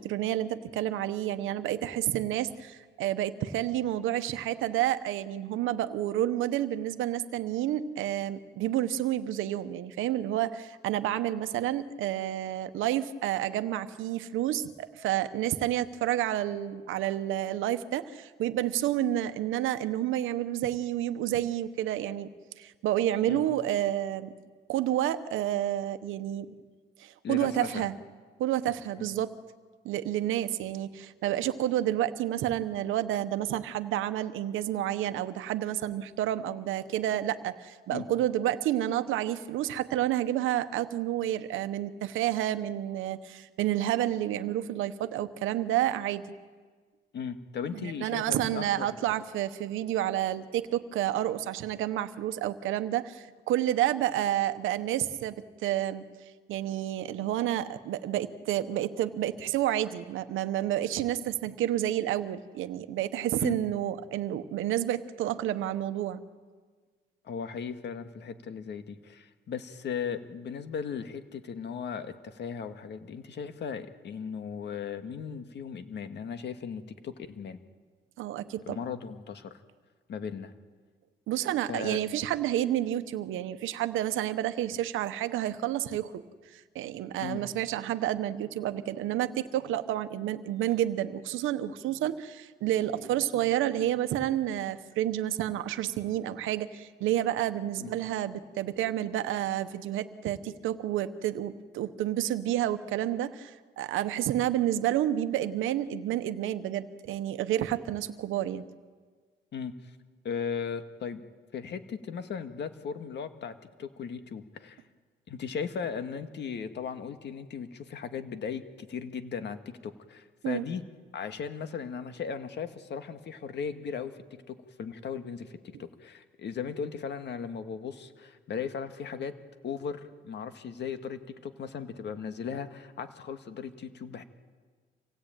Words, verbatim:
الالكترونيه اللي انت بتتكلم عليه، يعني انا بقيت احس الناس بقت تخلي موضوع الشحاته ده يعني ان هم بقوا رول موديل بالنسبه لناس تانيين بيبقوا نفسهم يبقوا زيهم، يعني فاهم اللي هو انا بعمل مثلا لايف اجمع فيه فلوس، فناس تانية تتفرج على ال على اللايف ده ويبقى نفسهم ان ان انا ان هم يعملوا زيي ويبقوا زيي وكده، يعني بقوا يعملوا قدوه يعني قدوه تافهه قدوه تافهه بالظبط للناس. يعني ما بقاش القدوه دلوقتي مثلا اللي هو ده ده مثلا حد عمل انجاز معين او ده حد مثلا محترم او ده كده، لا بقى القدوه دلوقتي ان انا اطلع اجيب فلوس حتى لو انا هجيبها اوت اوف نو وير من التفاهه من من الهبل اللي بيعملوه في اللايفات او الكلام ده عادي. امم طب انت ان انا مثلا اطلع في في فيديو على التيك توك ارقص عشان اجمع فلوس او الكلام ده، كل ده بقى بقى الناس بت يعني اللي هو انا بقيت بقيت بقيت تحسبه عادي، ما ما بقتش الناس تستنكره زي الاول، يعني بقيت احس انه انه الناس بقت تتاقلم مع الموضوع. هو حقيقي فعلا في الحته اللي زي دي. بس بالنسبه لحته ان هو التفاهه والحاجات دي، انت شايفه انه مين فيهم ادمان؟ انا شايف انه تيك توك ادمان اه اكيد طبعا، مرض منتشر ما بيننا. بص انا ف... يعني مفيش حد هيدمن اليوتيوب، يعني مفيش حد مثلا هيبقى داخل يسيرش على حاجه هيخلص هيخرج، يعني ما سمعتش عن حد ادمن اليوتيوب قبل كده. انما التيك توك لا طبعا ادمان ادمان جدا، وخصوصا وخصوصا للاطفال الصغيره اللي هي مثلا فرنج مثلا عشر سنين او حاجه، اللي هي بقى بالنسبه لها بت... بتعمل بقى فيديوهات تيك توك وبت... وبتنبسط بيها والكلام ده. بحس انها بالنسبه لهم بيبقى ادمان ادمان ادمان بجد، يعني غير حتى الناس الكبار يعني. امم أه طيب في حته مثلا البلاتفورم اللي هو بتاع تيك توك واليوتيوب، انت شايفه ان انت طبعا قلتي ان انت بتشوفي حاجات بدقايق كتير جدا على التيك توك، فدي عشان مثلا انا شايف انا شايف الصراحه ان في حريه كبيره قوي في التيك توك وفي المحتوى اللي بينزل في التيك توك. زي ما انت قلتي فعلا انا لما ببص بلاقي فعلا في حاجات اوفر، ما اعرفش ازاي اداره تيك توك مثلا بتبقى منزلاها عكس خالص اداره يوتيوب.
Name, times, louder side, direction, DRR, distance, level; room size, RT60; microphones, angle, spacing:
voice 1, 0.0-22.3 22.6-24.3 24.7-26.5 27.0-27.9 28.4-29.3 29.8-46.3 47.7-56.0 56.5-66.2 78.2-78.8 81.3-86.2 86.5-108.6 120.4-120.6, right 12 dB, 90° right, 11 dB, 1.0 m, -30 dB
voice 2, 27.2-27.9 29.0-29.1 37.9-38.1 47.1-49.1 63.4-63.6 67.2-77.6 78.7-79.6 80.1-80.5 81.7-82.0 87.2-87.4 97.8-97.9 109.5-109.9 110.2-111.2 111.5-114.8 115.3-120.8 121.1-124.1 124.5-129.3 129.6-134.2, left 6 dB, 60° left, 9 dB, 1.8 m, -37 dB
26.0 x 17.0 x 9.0 m, 1.5 s
cardioid pair, 90°, 20 cm